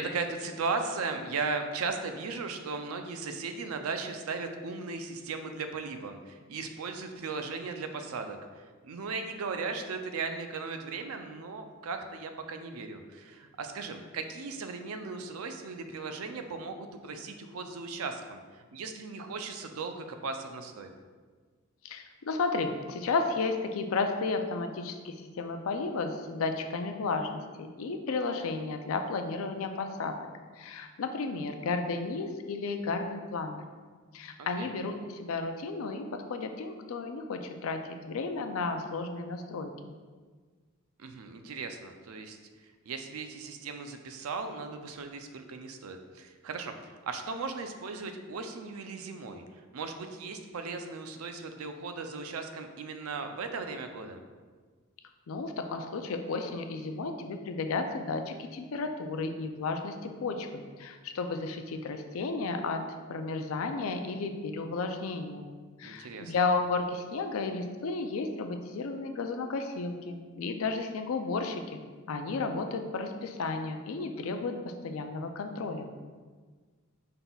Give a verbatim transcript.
Такая тут ситуация. Я часто вижу, что многие соседи на даче ставят умные системы для полива и используют приложения для посадок. Ну и они говорят, что это реально экономит время, но как-то я пока не верю. А скажи, какие современные устройства или приложения помогут упростить уход за участком, если не хочется долго копаться в настройках? Ну смотри, сейчас есть такие простые автоматические системы полива с датчиками влажности и приложения для планирования посадок. Например, Gardenis или Garden Planner. Они Окей. берут на себя рутину и подходят тем, кто не хочет тратить время на сложные настройки. Мгм, интересно. То есть я себе эти системы записал, надо посмотреть, сколько они стоят. Хорошо. А что можно использовать осенью или зимой? Может быть, есть полезные устройства для ухода за участком именно в это время года? Ну, в таком случае осенью и зимой тебе пригодятся датчики температуры и влажности почвы, чтобы защитить растения от промерзания или переувлажнения. Интересно. Для уборки снега и листвы есть роботизированные газонокосилки и даже снегоуборщики. Они работают по расписанию и не требуют постоянного контроля.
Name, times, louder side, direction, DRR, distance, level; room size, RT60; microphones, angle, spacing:
voice 1, 0.0-20.9 34.6-34.7 41.0-42.4 42.9-49.4 49.7-54.2 65.8-66.3, right 4 dB, 80° right, 6 dB, 0.4 m, -37 dB
voice 2, 21.8-30.2 30.6-33.6 34.1-39.9 55.3-62.8 63.1-65.5 65.8-71.8 72.1-74.6 74.8-75.9, left 3 dB, 70° left, 6 dB, 0.4 m, -33 dB
5.4 x 3.9 x 2.3 m, 1.5 s
head